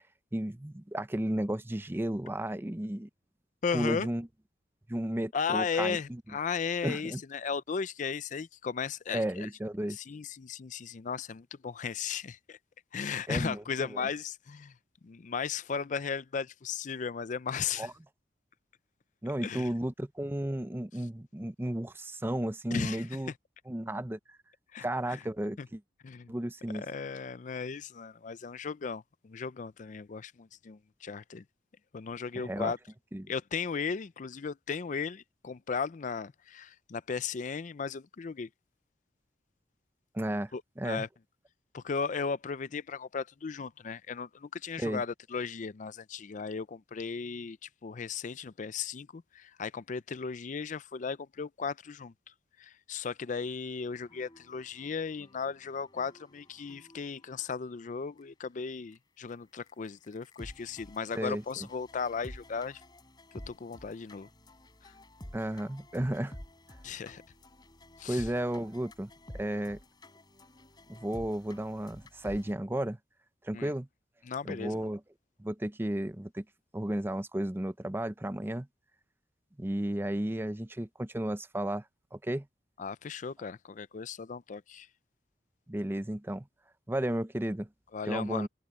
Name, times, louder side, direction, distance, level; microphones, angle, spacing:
voice 1, 0.3-3.1 3.7-4.3 4.9-6.2 6.8-7.2 9.1-10.0 13.3-14.1 17.8-17.9 19.2-23.3 23.7-24.2 24.8-25.8 26.3-26.8 32.4-32.7 33.1-33.3 40.1-41.0 44.8-45.0 61.2-61.4 65.3-66.3 68.1-69.8 70.9-73.0 73.4-73.9 74.4-75.0 75.4-76.4 76.7-78.7 79.6-81.8 82.1-82.5 85.7-86.4 86.9-87.7 88.1-88.5, right 1 dB, 15° right, 0.6 m, -33 dB
voice 2, 3.6-4.1 5.3-9.5 9.9-12.6 12.9-14.7 15.0-17.9 19.4-19.7 22.7-23.1 24.7-24.8 25.1-25.2 26.0-26.3 26.7-31.4 31.9-32.8 33.3-38.5 40.5-41.1 41.7-52.1 52.6-62.8 63.5-64.3 64.8-64.9 66.8-67.2 68.0-68.2 73.5-73.7 74.2-74.9 82.8-84.9 87.9-88.5, left 5 dB, 45° left, 0.4 m, -36 dB
sound 1, 53.9-57.5 58.2-58.3 58.9-59.0 59.3-59.4 59.7-72.5, left 1 dB, 25° left, 3.7 m, -51 dB
head